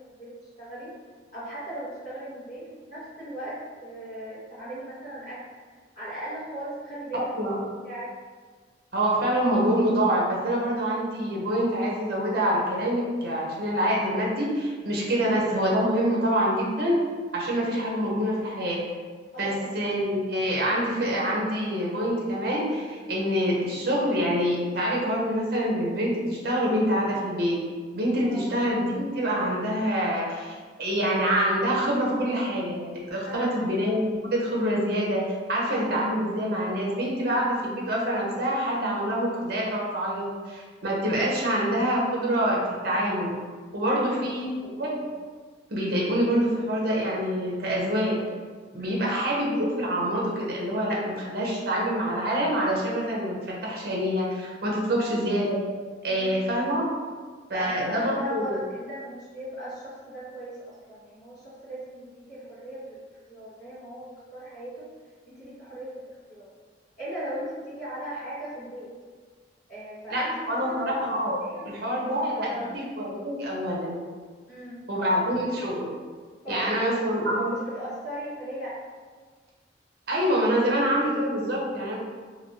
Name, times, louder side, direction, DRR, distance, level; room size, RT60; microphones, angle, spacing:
voice 1, 0.2-0.9 1.3-5.4 6.0-7.6 7.8-8.1 15.1-15.2 19.3-19.7 28.3-28.4 33.2-33.6 43.8-44.2 48.8-49.0 54.9-55.2 56.1-56.6 57.5-60.6 60.9-63.0 63.3-64.8 65.3-66.5 67.0-68.9 69.7-70.9 71.4-71.7 72.0-72.1 72.4-72.7 74.5-74.8 76.4-77.0 77.3-78.8, right 1 dB, 40° left, -12 dB, 1.2 m, -38 dB
voice 2, 8.9-17.0 17.3-18.8 19.4-27.6 27.9-35.2 35.5-43.3 43.7-45.0 45.7-48.2 48.7-55.6 56.0-56.9 57.5-58.6 70.1-71.4 71.6-74.0 74.9-75.9 76.5-77.5 80.1-82.0, equal, 55° right, -3 dB, 0.7 m, -26 dB
3.0 x 2.6 x 2.8 m, 1.5 s
head